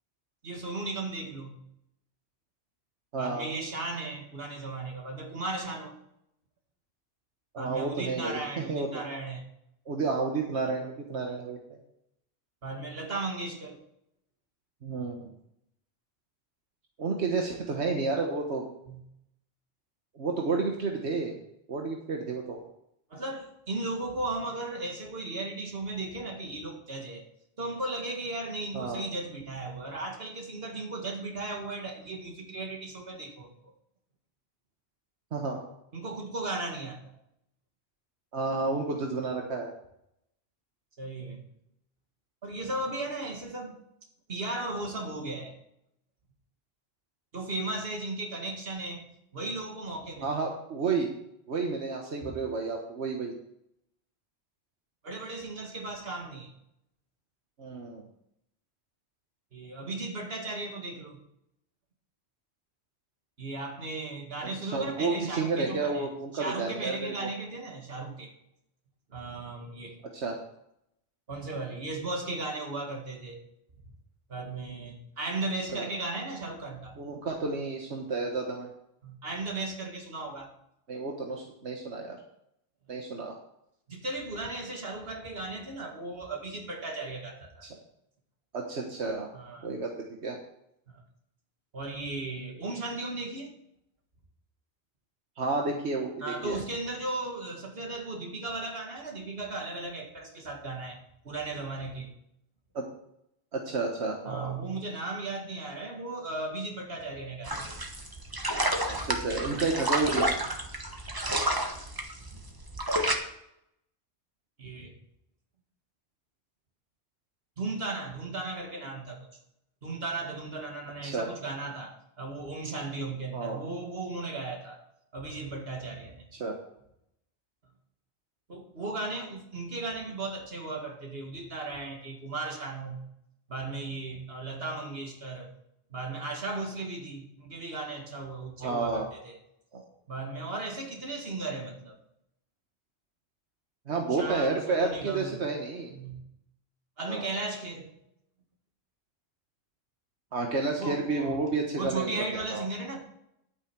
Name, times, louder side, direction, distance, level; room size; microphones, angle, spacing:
voice 1, 0.4-1.6 3.2-6.0 7.6-9.4 12.6-13.8 18.9-19.0 23.1-27.2 27.6-33.5 35.9-37.1 41.0-41.4 42.4-43.8 44.3-45.6 47.3-49.1 49.3-50.3 52.2-52.4 55.0-56.5 59.5-61.2 63.4-68.3 69.1-70.0 71.3-73.4 74.3-77.0 79.0-80.5 83.9-87.7 89.3-89.7 90.9-91.0 91.7-93.5 96.2-101.0 101.2-102.1 104.3-107.7 114.6-114.9 117.6-119.3 119.8-124.8 125.1-126.3 128.5-133.0 133.5-135.5 135.9-139.4 140.1-142.0 144.1-145.4 145.9-146.2 147.0-147.9 150.8-151.4 151.7-153.0, right 2 dB, 65° right, 2.2 m, -36 dB
voice 2, 3.1-3.5 7.5-9.0 9.9-11.6 14.8-15.3 17.0-18.7 20.1-21.3 21.7-22.6 28.7-29.0 35.3-35.6 38.3-39.7 50.2-51.1 51.5-53.3 57.6-58.0 64.4-67.3 70.1-70.4 75.7-75.9 77.0-78.7 80.9-82.2 82.9-83.4 87.6-87.8 88.5-89.3 89.6-90.4 95.4-96.6 102.7-102.8 103.5-104.5 108.8-110.3 121.0-121.3 123.3-123.6 126.3-126.5 138.6-139.1 139.7-139.8 143.9-145.9 147.1-147.3 150.3-152.7, right 3 dB, 80° right, 1.6 m, -31 dB
sound 1, 107.5-113.2, right 1 dB, 20° right, 1.1 m, -30 dB
10.5 x 8.9 x 4.6 m
omnidirectional pair, 1.1 m